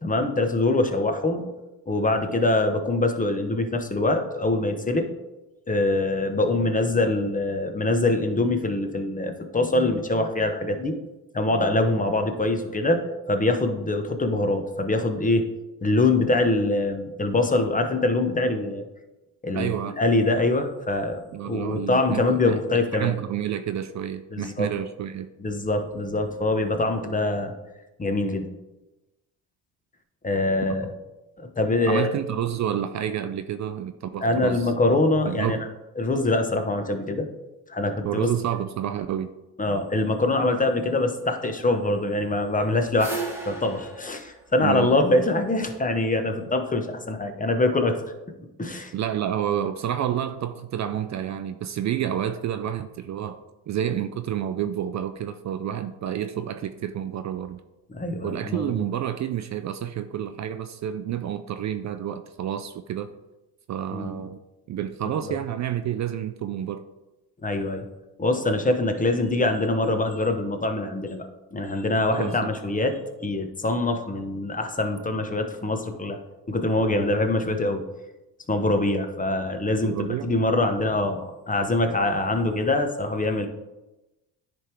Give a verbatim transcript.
تمام، الثلاثه دول واشوحهم، وبعد كده بكون بسلق الاندومي في نفس الوقت. اول ما يتسلق آه بقوم منزل آه منزل الاندومي في ال- في ال- في الطاسه اللي متشوح فيها الحاجات دي، اقوم اقعد اقلبهم مع بعض كويس وكده، فبياخد وتحط البهارات، فبياخد ايه اللون بتاع ال- البصل، عارف انت اللون بتاع ال- ايوه عارف. القلي ده، ايوه. ف اللي هو والطعم كمان بيبقى ال- مختلف الحاجه كمان. مكرمله كده شويه، محمره بالظبط شويه. بالظبط بالظبط، فهو بيبقى طعمه كده جميل جدا. آه طب عملت انت رز ولا حاجه قبل كده؟ طبخت انا رز المكرونه يعني، جربت؟ أنا الرز لا الصراحه ما عملتش قبل كده. انا هو كنت الرز بص، صعب بصراحه قوي. اه المكرونه عملتها قبل كده بس تحت اشراف برضه، يعني ما بعملهاش لوحدي في الطبخ. فانا على الله بقيت حاجه يعني، انا في الطبخ مش احسن حاجه، انا باكل اكتر. لا لا، هو بصراحة والله الطبخ طلع ممتع يعني، بس بيجي أوقات كده الواحد اللي هو زهق من كتر ما هو بيطبخ بقى وكده، فالواحد بقى يطلب أكل كتير من بره برضه. ايوه ايوه والأكل اللي من مظبوط. بره أكيد مش هيبقى صحي وكل حاجة، بس بنبقى مضطرين بقى دلوقتي خلاص وكده. ف مم. بن- خلاص يعني بالظبط. هنعمل إيه، لازم نطلب من بره. ايوه ايوه. بص انا شايف انك لازم تيجي عندنا مره بقى تجرب المطاعم اللي عندنا بقى، يعني عندنا واحد خلاص. بتاع مشويات يتصنف من احسن بتوع المشويات في مصر كلها، من كتر ما هو جامد، انا بحب مشوياته قوي. اسمه ابو ربيع، فلازم تبقى ربيع. تيجي مره عندنا، اه اعزمك ع- عنده كده الصراحه بيعمل.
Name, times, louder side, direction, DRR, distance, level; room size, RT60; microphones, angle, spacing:
voice 1, 0.0-1.5 1.9-5.1 5.7-11.0 11.3-13.0 13.3-15.5 15.8-18.8 19.4-23.2 24.3-24.7 25.4-27.5 28.0-28.4 30.2-30.9 31.4-32.2 34.2-35.7 36.0-37.3 37.7-38.3 39.6-43.1 43.5-48.0 48.6-48.9 57.9-58.8 63.9-64.2 65.3-65.4 67.4-67.9 68.2-76.2 76.5-77.8 78.5-83.5, left 2 dB, 20° left, 7 dB, 1.0 m, -24 dB
voice 2, 19.5-20.0 21.3-22.6 22.9-25.3 31.9-34.7 35.3-35.6 38.0-39.3 44.6-44.9 48.9-53.4 53.7-57.6 58.2-63.1 63.7-64.4 64.7-66.9 72.1-72.4 79.8-80.3, right 10 dB, 45° right, 10 dB, 0.5 m, -29 dB
sound 1, 42.5-45.6, right 3 dB, 5° right, 2.1 m, -36 dB
9.9 x 3.6 x 4.5 m, 1.0 s
supercardioid pair, 85°, 41 cm